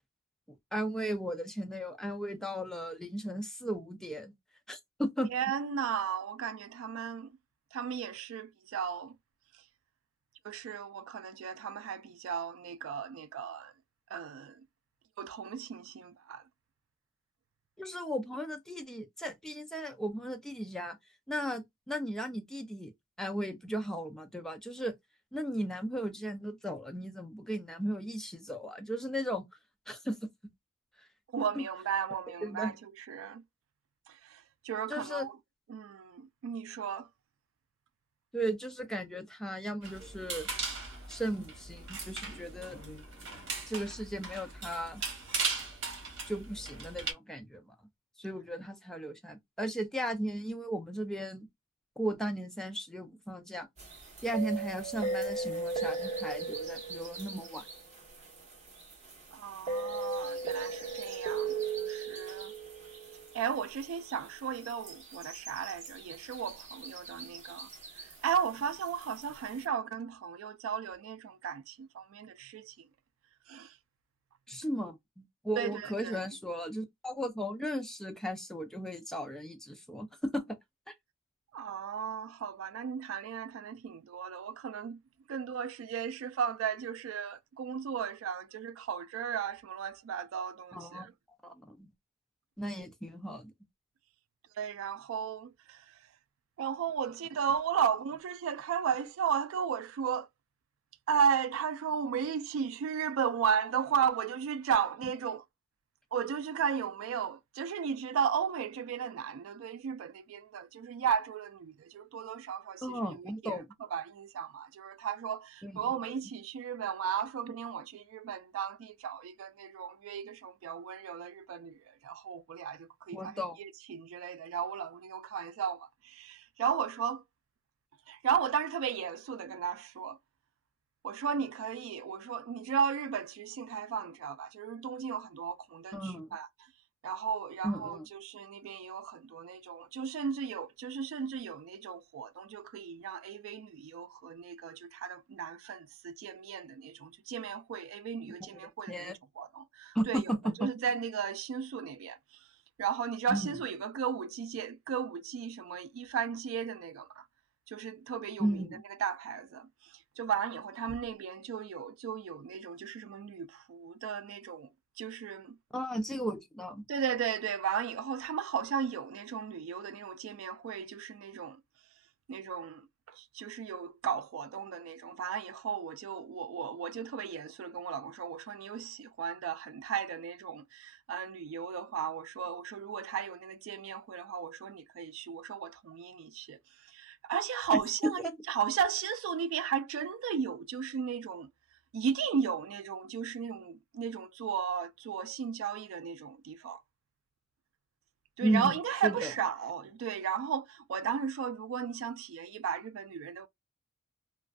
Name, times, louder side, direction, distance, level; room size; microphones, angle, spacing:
voice 1, 0.7-4.3 4.7-5.3 17.8-21.0 21.3-22.9 23.2-24.9 25.3-29.5 29.9-30.2 31.6-31.7 32.4-32.8 34.9-35.3 38.3-40.5 41.1-42.8 43.7-45.0 46.3-47.7 48.2-51.5 52.0-53.7 54.2-57.7 74.5-80.6 90.7-91.1 91.4-91.9 92.6-93.5 112.8-113.7 115.6-116.0 123.1-123.6 135.9-136.4 137.6-138.0 148.5-148.6 148.9-149.1 149.9-150.7 153.3-153.6 158.4-158.8 165.7-166.8 188.0-188.3 198.4-199.3, right 1 dB, 5° left, 0.4 m, -36 dB
voice 2, 5.3-7.3 7.7-9.2 10.4-13.7 14.1-14.6 15.2-16.4 31.3-33.4 34.1-35.4 35.7-37.1 59.3-62.5 63.3-67.7 68.2-72.7 73.5-73.7 75.6-76.2 81.5-85.0 85.3-91.1 94.6-95.8 96.6-100.3 101.1-105.4 106.1-113.6 113.9-121.8 122.0-127.2 128.1-130.2 131.0-136.5 137.0-152.2 152.8-157.2 157.7-158.6 159.0-159.7 160.2-164.7 165.0-165.6 166.9-171.6 172.3-186.6 186.9-188.2 188.5-191.5 191.9-196.8 198.4-203.5, right 7 dB, 85° right, 0.3 m, -35 dB
sound 1, 39.8-47.1, right 4 dB, 65° right, 1.2 m, -38 dB
sound 2, 53.8-59.1 59.5-63.8 64.1-64.2 64.6-68.3 68.8-69.2, right 4 dB, 35° right, 1.2 m, -37 dB
2.4 x 2.2 x 2.3 m
head